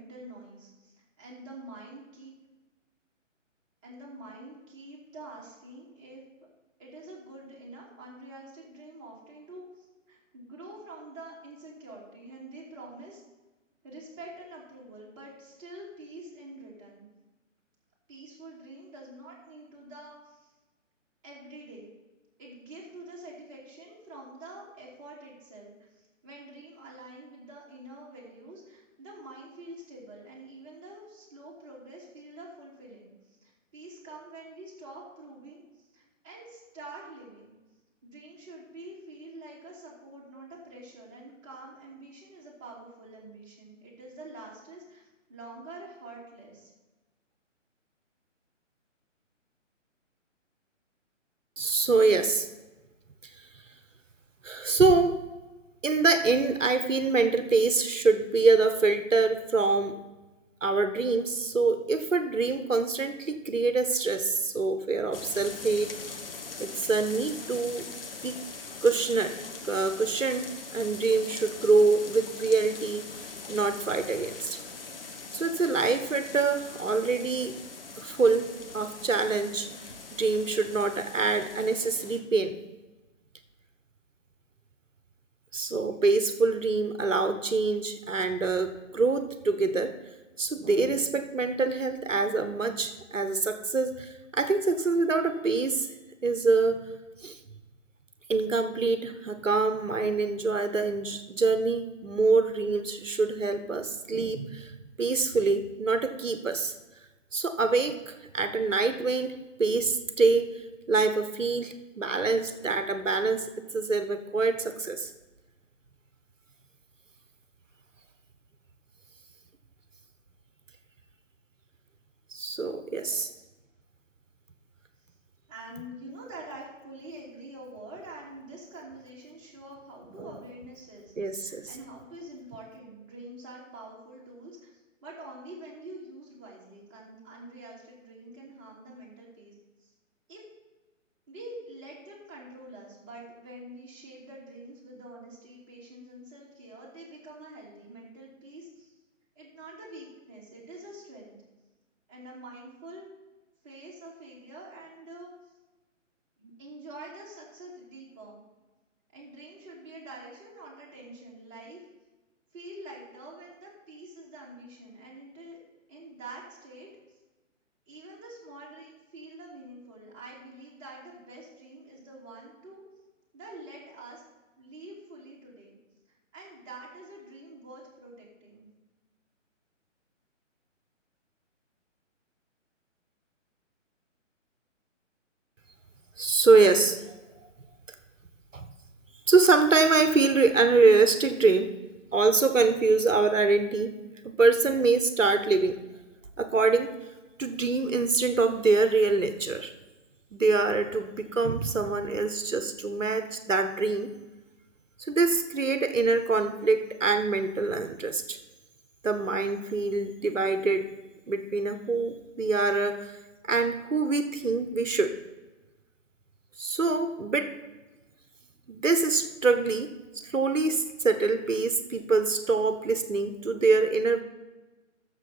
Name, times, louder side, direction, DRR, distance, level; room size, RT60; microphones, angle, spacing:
voice 1, 0.0-2.3 3.8-6.2 6.8-13.2 13.8-17.1 18.1-20.5 21.2-21.9 22.4-33.1 33.4-37.5 38.0-46.7 122.9-123.4 125.5-131.1 131.5-139.9 140.3-140.5 141.3-148.9 149.3-151.4 152.1-153.1 153.6-155.5 156.4-158.4 159.1-161.8 162.5-165.6 165.9-166.9 167.9-172.8 173.3-174.2 174.6-175.8 176.1-178.7, right 1 dB, 25° right, -5 dB, 2.9 m, -46 dB
voice 2, 51.6-52.5 54.4-55.1 55.8-59.9 60.6-66.1 66.6-67.8 68.2-68.4 68.8-69.3 69.6-73.1 73.5-74.6 75.3-77.5 78.0-78.5 78.7-79.7 80.1-82.6 85.5-89.9 90.4-95.9 96.2-96.9 97.2-97.4 98.3-106.7 107.3-110.5 110.9-115.1 122.3-123.3 130.2-130.3 131.2-131.7 186.2-187.0 188.5-188.7 189.3-191.7 192.1-193.9 194.2-195.8 196.4-196.9 197.4-199.7 200.3-204.1 205.0-208.4 209.0-210.8 211.3-213.1 213.5-215.1 216.6-217.5 218.7-219.9 220.1-224.2, right 3 dB, 75° right, 10 dB, 1.1 m, -25 dB
Rain on river in Prague, 65.1-82.2, left 4 dB, 45° left, 1.3 m, -42 dB
12.5 x 7.2 x 4.3 m, 1.1 s
figure-of-eight pair, 145°, 39 cm